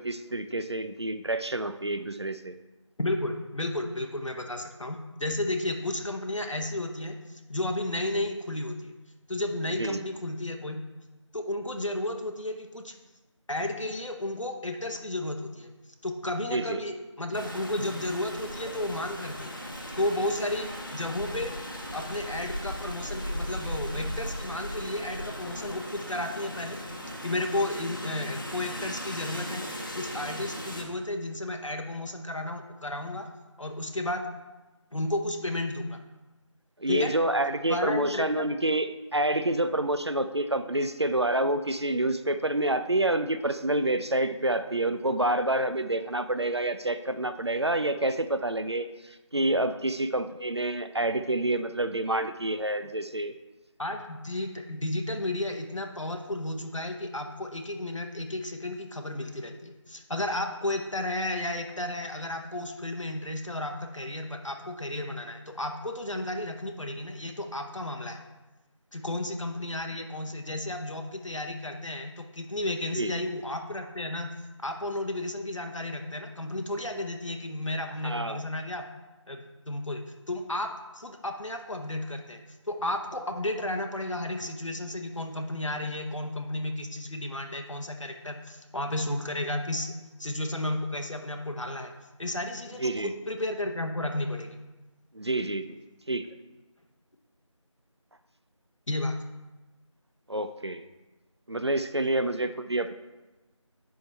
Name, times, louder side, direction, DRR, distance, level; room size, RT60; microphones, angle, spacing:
voice 1, 0.0-2.5 9.7-10.0 16.5-16.8 36.8-53.3 72.9-73.1 78.0-78.4 92.8-93.1 95.1-95.8 96.1-96.3 100.3-100.8 101.5-102.9, right 1 dB, 55° right, 10 dB, 0.4 m, -28 dB
voice 2, 3.0-8.9 9.3-10.8 11.3-12.9 13.5-15.7 16.0-19.6 20.0-21.5 21.9-26.8 27.2-29.7 29.9-33.3 33.6-34.3 34.9-36.0 36.9-37.1 37.7-38.5 53.8-68.2 68.9-74.3 74.6-78.9 79.3-80.0 80.3-82.4 82.7-89.9 90.2-91.9 92.2-94.6 98.9-99.2, left 1 dB, 70° left, 4 dB, 0.9 m, -33 dB
Rain, 17.3-30.8, equal, 40° left, 1.0 m, -37 dB
10.0 x 3.8 x 4.3 m, 1.1 s
figure-of-eight pair, 180°, 17 cm